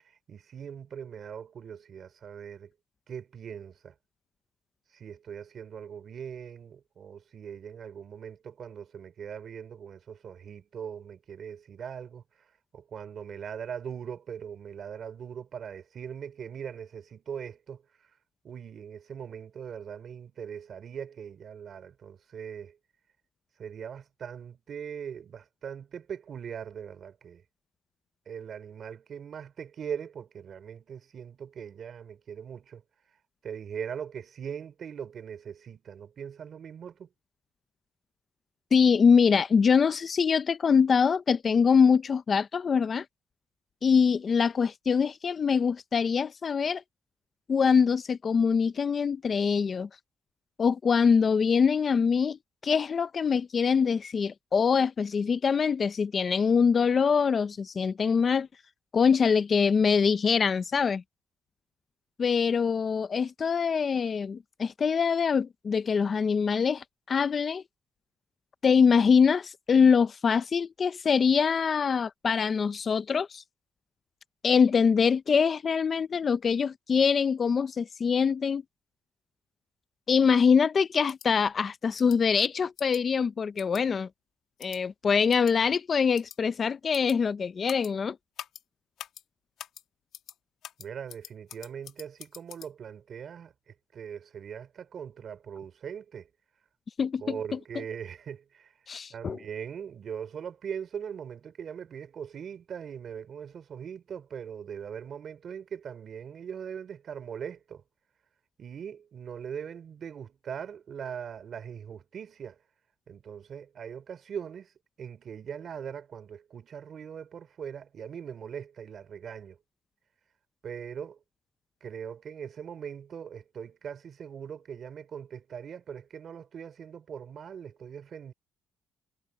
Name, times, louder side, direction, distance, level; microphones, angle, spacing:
voice 1, 0.3-2.7 3.1-3.9 4.9-12.2 12.7-17.8 18.4-22.8 23.6-27.4 28.3-32.8 33.4-37.1 90.8-96.3 97.2-98.7 99.1-107.8 108.6-112.6 113.1-119.6 120.6-121.2 121.8-128.3, right 7 dB, 55° right, 3.7 m, -40 dB
voice 2, 38.7-43.0 43.8-46.8 47.5-49.9 50.6-52.4 52.6-58.5 58.9-61.0 62.2-67.6 68.6-73.4 74.4-78.6 80.1-84.1 84.6-88.2 97.0-97.4 98.9-99.4, left 6 dB, 45° left, 0.7 m, -24 dB
Mouse clicks sound, 81.1-81.3 82.0-82.2 82.8-83.0 83.6-83.8 84.6-84.8 85.3-85.5 86.1-86.4 86.9-87.2 87.7-87.9 88.4-88.6 89.0-89.2 89.6-89.8 90.1-90.4 90.6-92.7, left 11 dB, 80° left, 2.3 m, -44 dB
cardioid pair, 90°, 0 cm